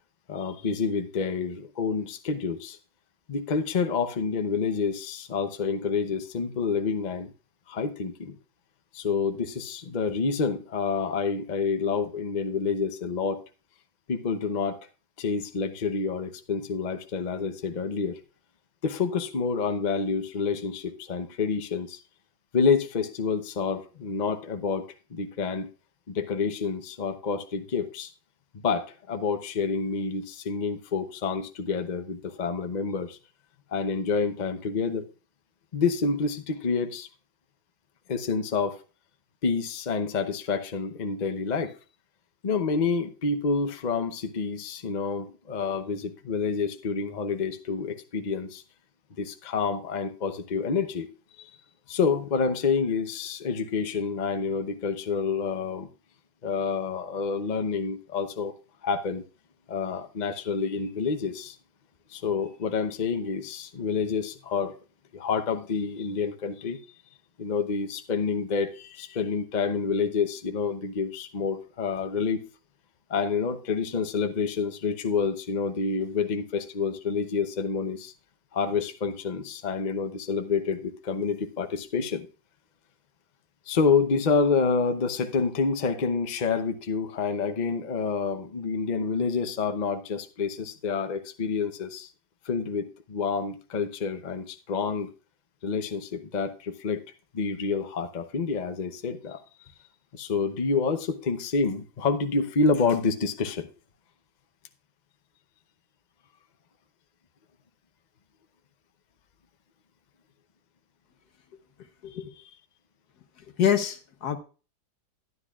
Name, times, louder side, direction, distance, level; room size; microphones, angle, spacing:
voice 1, 0.3-2.8 3.3-7.3 7.7-8.4 8.9-13.4 14.1-14.8 15.2-18.2 18.8-22.0 22.5-25.7 26.1-28.1 28.5-33.2 33.7-35.1 35.7-37.1 38.1-38.8 39.4-41.7 42.4-48.6 49.2-51.1 51.4-51.5 51.9-55.9 56.4-58.5 58.8-59.2 59.7-61.5 62.1-64.7 65.1-66.8 67.4-72.4 73.1-78.1 78.5-82.3 83.7-92.1 92.4-95.1 95.6-97.0 97.3-99.4 100.1-103.7, left 5 dB, 40° left, 0.7 m, -28 dB
voice 2, 113.6-114.4, left 9 dB, 70° left, 1.6 m, -25 dB
12.0 x 11.0 x 2.4 m
omnidirectional pair, 1.8 m